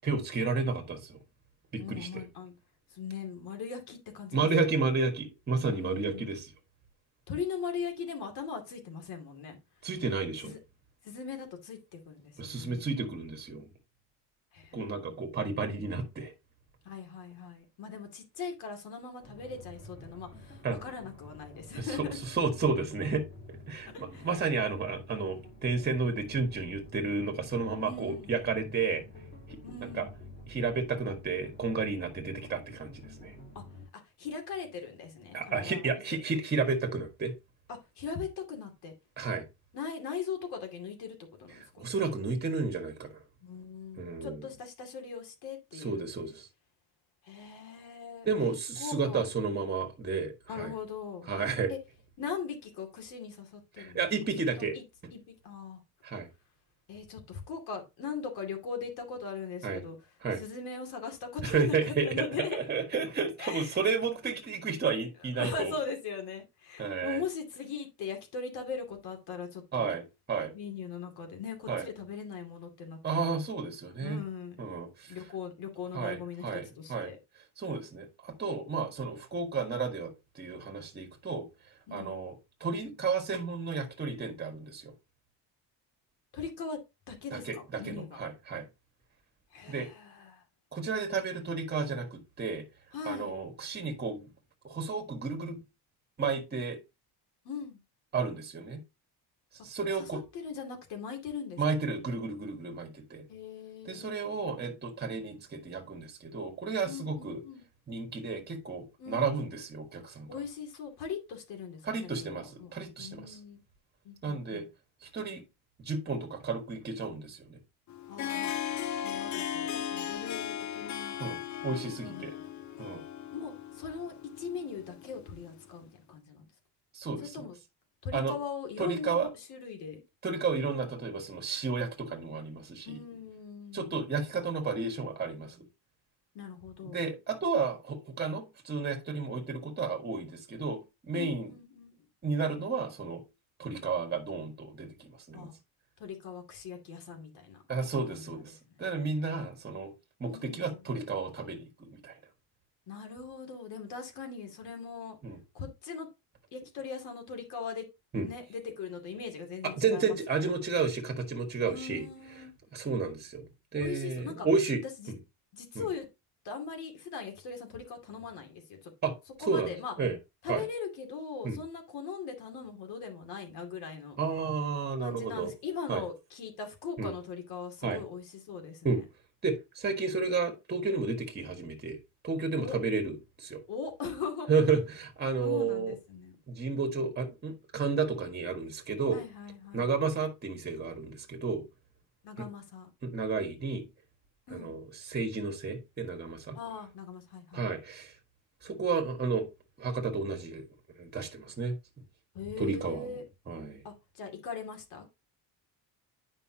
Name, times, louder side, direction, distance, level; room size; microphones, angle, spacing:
voice 1, 0.0-1.2 1.7-2.1 4.3-6.5 9.8-10.5 12.4-13.7 14.7-16.3 20.6-20.8 21.8-22.1 22.3-23.2 23.7-29.0 29.5-29.6 29.9-30.0 30.5-33.3 35.3-37.3 39.2-39.4 41.8-43.2 44.0-44.5 45.7-46.5 48.2-50.7 51.3-51.7 53.8-54.7 56.0-56.3 59.6-59.8 60.2-60.4 61.4-62.2 62.5-65.7 66.8-67.2 69.7-70.5 71.7-71.8 73.0-74.2 74.6-75.1 75.9-77.1 77.6-81.5 81.9-82.3 82.6-84.9 87.3-88.7 89.7-89.9 90.7-92.6 93.0-94.3 94.6-95.6 96.2-96.8 98.1-98.8 99.6-100.2 101.6-103.3 103.8-107.4 107.9-110.3 111.8-113.4 114.2-114.7 115.1-115.4 115.8-117.6 121.2-122.3 122.8-123.0 126.9-127.4 128.1-128.4 128.8-129.3 130.2-133.0 133.7-135.5 136.8-141.5 142.2-143.2 143.6-145.5 147.7-148.5 148.8-149.9 150.2-152.2 155.2-155.4 158.1-158.3 159.6-162.1 162.7-163.4 163.7-164.8 165.1-165.2 165.7-165.9 169.0-169.1 169.5-169.7 170.0-170.2 170.5-170.6 171.4-171.6 174.2-175.5 175.9-176.0 177.0-177.1 177.8-178.0 178.8-179.0 179.4-182.0 182.2-183.6 184.5-185.9 186.5-189.2 189.7-191.6 192.4-192.5 193.0-193.8 194.5-194.8 195.1-196.5 197.5-198.1 198.6-199.5 199.8-200.6 201.0-201.7 202.6-203.2 203.5-203.8, right 4 dB, 25° right, 1.6 m, -32 dB
voice 2, 1.8-2.5 2.9-4.5 4.7-4.9 5.6-6.4 7.3-9.6 10.4-10.6 11.0-12.9 14.5-15.1 16.8-22.2 23.9-24.3 27.8-28.3 29.6-30.1 33.5-33.6 34.2-35.9 37.7-38.9 39.7-42.3 43.4-46.0 47.2-49.2 50.5-51.3 51.7-51.8 52.2-54.1 54.4-54.8 55.1-55.8 56.9-60.0 60.3-62.6 63.4-63.8 65.4-69.9 70.5-73.3 74.0-74.6 75.1-77.2 81.9-82.2 86.3-86.8 87.1-88.2 89.5-90.4 92.9-93.3 97.4-97.8 99.9-101.6 103.3-104.3 106.9-107.6 109.0-109.5 110.3-112.7 113.0-113.6 114.0-114.7 118.1-118.5 119.0-121.2 121.8-122.4 123.3-126.4 127.2-127.5 128.0-130.0 132.9-134.0 136.3-137.0 141.1-141.9 145.3-145.6 146.0-147.6 148.1-148.8 150.3-150.9 152.9-155.2 155.5-156.1 156.5-157.9 158.2-160.5 161.6-162.5 163.8-164.5 165.0-165.1 165.5-166.1 166.4-168.8 169.0-169.1 169.4-169.9 170.4-174.2 175.0-179.0 182.6-182.8 183.7-184.5 185.4-186.4 189.1-190.0 192.2-192.9 194.5-194.7 196.5-197.7 202.3-203.2 203.8-205.1, left 6 dB, 70° left, 2.5 m, -40 dB
sound 1, 19.2-33.9, left 1 dB, 25° left, 4.2 m, -49 dB
Harp, 117.9-125.6, left 10 dB, 45° left, 0.6 m, -37 dB
9.3 x 5.4 x 2.8 m
cardioid pair, 155°, 40 cm